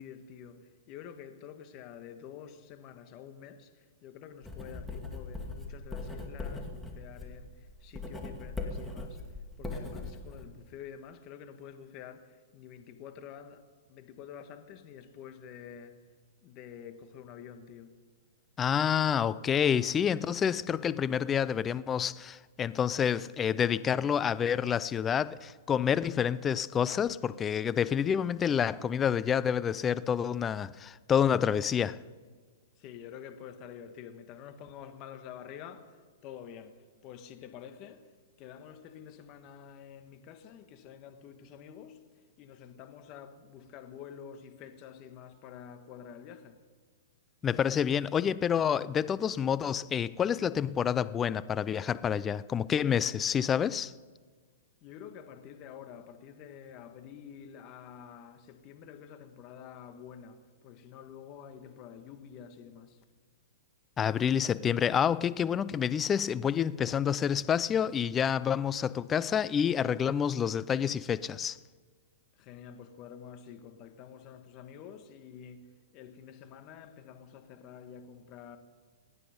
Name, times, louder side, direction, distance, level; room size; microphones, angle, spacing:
voice 1, 0.0-9.2 9.6-13.6 13.9-16.0 16.4-18.0 32.8-38.1 38.4-46.6 54.8-63.0 72.3-78.6, left 8 dB, 35° left, 1.7 m, -48 dB
Writing, 4.4-10.4, left 3 dB, 5° left, 2.4 m, -40 dB
voice 2, 18.6-32.0 47.4-53.9 64.0-71.6, left 8 dB, 20° left, 0.5 m, -28 dB
27.5 x 9.9 x 5.3 m
hypercardioid pair, 135°, 0 cm